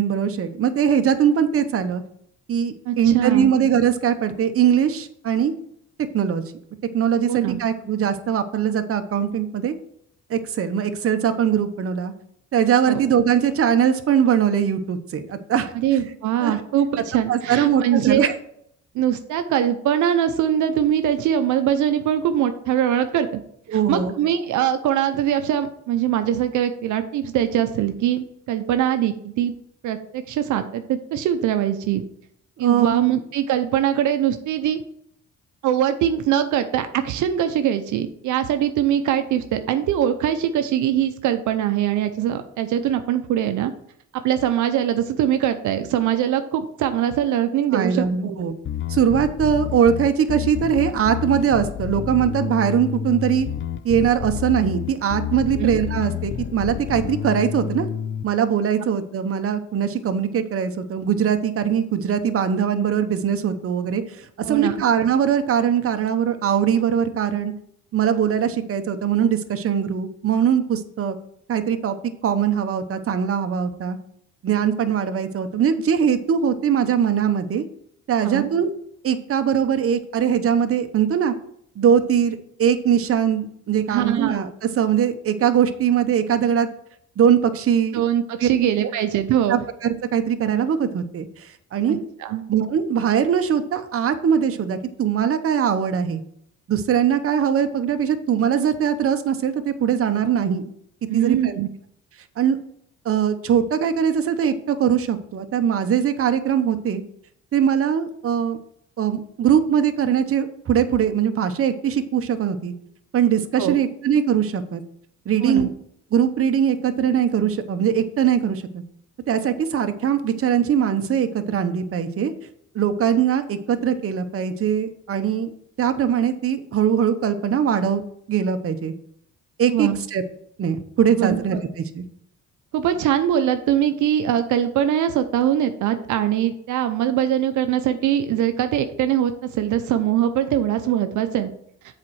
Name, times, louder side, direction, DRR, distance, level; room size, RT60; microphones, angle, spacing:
voice 1, 0.0-2.0 2.5-5.5 6.1-6.4 6.9-9.7 10.3-12.1 12.5-15.7 16.4-16.5 17.3-18.4 23.7-24.1 32.6-33.2 47.7-48.5 48.9-53.5 53.8-57.9 58.2-67.5 67.9-71.2 71.5-71.9 72.2-74.0 74.4-77.6 78.1-78.7 79.0-81.3 81.8-86.7 87.2-88.0 88.4-88.5 89.5-92.0 92.5-96.2 96.7-100.6 101.1-101.5 102.4-102.6 103.0-107.0 107.5-108.6 109.0-112.7 113.1-114.8 115.3-115.7 116.1-118.8 119.3-122.3 122.7-125.5 125.8-128.0 128.3-128.9 129.6-130.2 130.6-132.0, right 8 dB, 50° right, 8 dB, 0.8 m, -21 dB
voice 2, 2.9-3.5 7.3-7.6 12.9-13.0 15.7-18.3 18.9-23.4 23.7-29.5 29.8-32.0 32.6-34.8 35.6-43.7 44.2-48.5 55.5-55.8 64.5-64.7 78.2-78.5 83.9-84.5 87.9-89.6 91.9-92.4 101.1-101.7 113.6-113.8 115.4-115.7 129.7-130.0 131.2-131.6 132.7-141.5, right 10 dB, 80° right, 8 dB, 0.7 m, -22 dB
Bass guitar, 48.7-58.2, left 9 dB, 40° left, 0.5 m, -29 dB
7.4 x 4.3 x 6.2 m, 0.70 s
cardioid pair, 90°, 30 cm